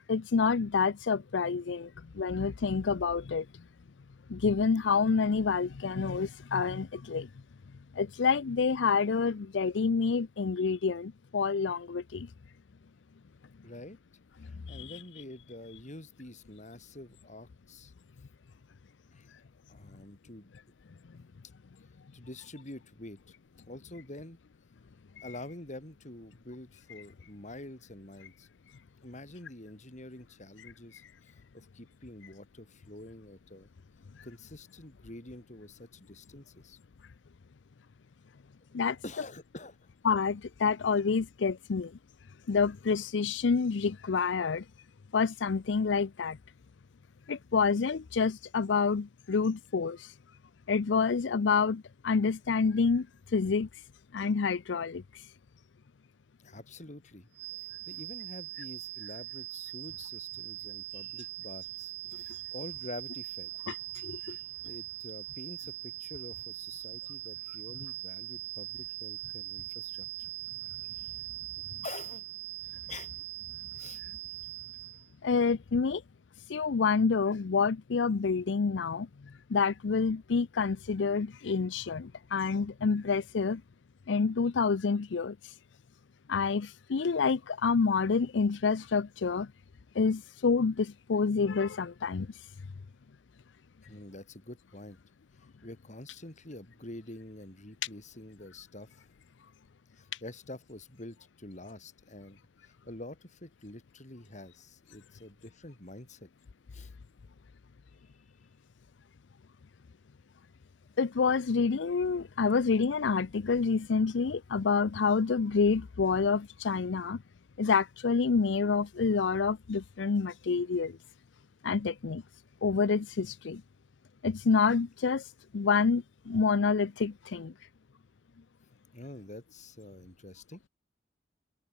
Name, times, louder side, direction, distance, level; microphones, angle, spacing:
voice 1, 0.1-3.5 4.3-7.3 7.9-12.3 14.7-15.0 38.7-39.0 40.0-41.9 42.5-44.6 45.1-46.4 47.3-50.1 50.7-53.7 54.1-55.3 63.7-63.8 64.0-64.4 75.2-76.0 76.5-79.1 79.5-83.6 84.1-85.5 86.3-89.5 89.9-92.3 111.0-117.2 117.6-121.0 121.6-122.2 122.6-123.6 124.2-127.5, left 5 dB, 90° left, 0.5 m, -28 dB
voice 2, 13.6-14.0 14.4-17.9 19.1-19.3 19.7-20.5 22.1-23.3 23.7-24.4 25.2-28.5 29.0-33.7 34.2-36.8 39.0-39.8 56.4-57.3 57.9-63.5 64.3-70.1 70.9-71.3 71.6-72.2 72.9-73.1 73.8-74.0 93.9-95.0 95.6-99.1 100.0-106.3 106.7-106.9 128.9-130.6, left 2 dB, 40° left, 4.3 m, -47 dB
sound 1, 57.3-75.1, right 16 dB, 75° right, 1.4 m, -41 dB
head